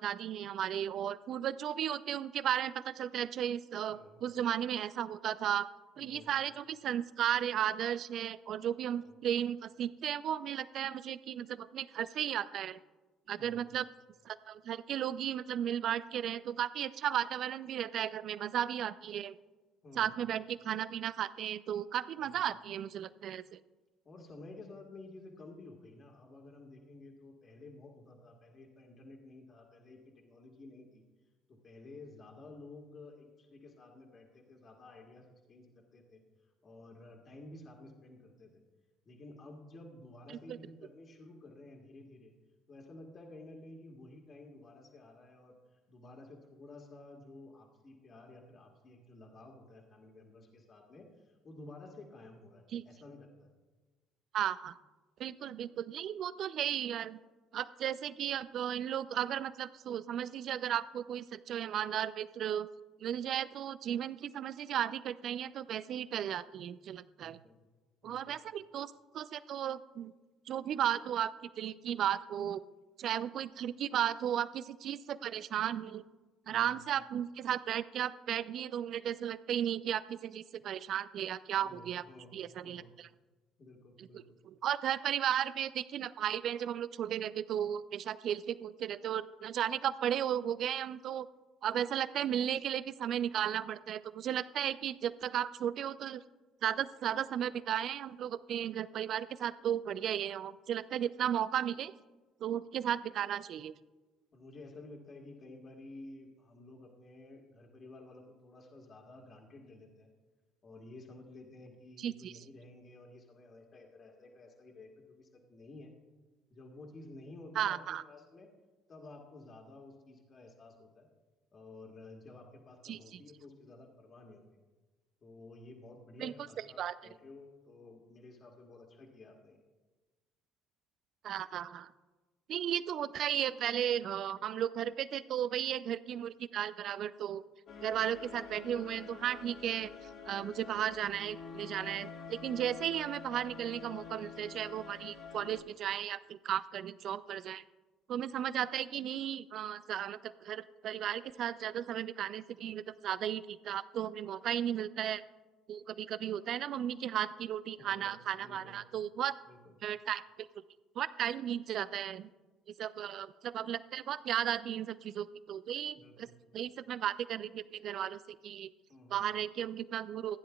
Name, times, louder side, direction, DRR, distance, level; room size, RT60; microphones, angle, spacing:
voice 1, 0.0-5.7 6.0-12.8 13.3-13.9 14.2-19.4 20.0-23.6 40.5-40.6 52.7-52.8 54.3-54.8 55.2-57.2 57.5-62.7 63.0-67.4 68.0-70.1 70.5-72.6 73.0-76.1 76.5-82.0 82.3-83.1 84.0-84.1 84.4-91.3 91.6-96.2 96.6-101.9 102.4-103.7 112.0-112.3 117.6-118.0 122.8-123.2 126.2-126.9 131.2-131.9 132.5-137.4 137.8-147.6 148.1-155.2 155.7-159.3 159.8-160.5 161.0-162.3 162.8-166.3 166.5-168.7 169.1-170.4, right 10 dB, 60° right, 16 dB, 0.4 m, -35 dB
voice 2, 3.9-4.2 6.0-6.3 8.9-9.2 13.4-13.6 19.8-20.1 22.2-22.4 24.1-31.0 31.5-36.2 36.6-38.6 39.1-42.3 42.7-53.5 67.2-67.6 68.0-68.4 76.5-76.8 81.6-82.4 82.6-82.9 83.6-84.4 104.3-110.1 110.6-116.0 116.5-118.5 118.9-121.1 121.5-124.4 125.2-129.6 157.8-158.8 159.4-159.7 165.9-166.3 168.9-169.2, left 2 dB, 40° left, 2 dB, 1.6 m, -53 dB
sound 1, 137.7-145.6, left 5 dB, 60° left, 1.7 m, -48 dB
15.5 x 10.0 x 2.3 m, 1.2 s
hypercardioid pair, 55°, 0 cm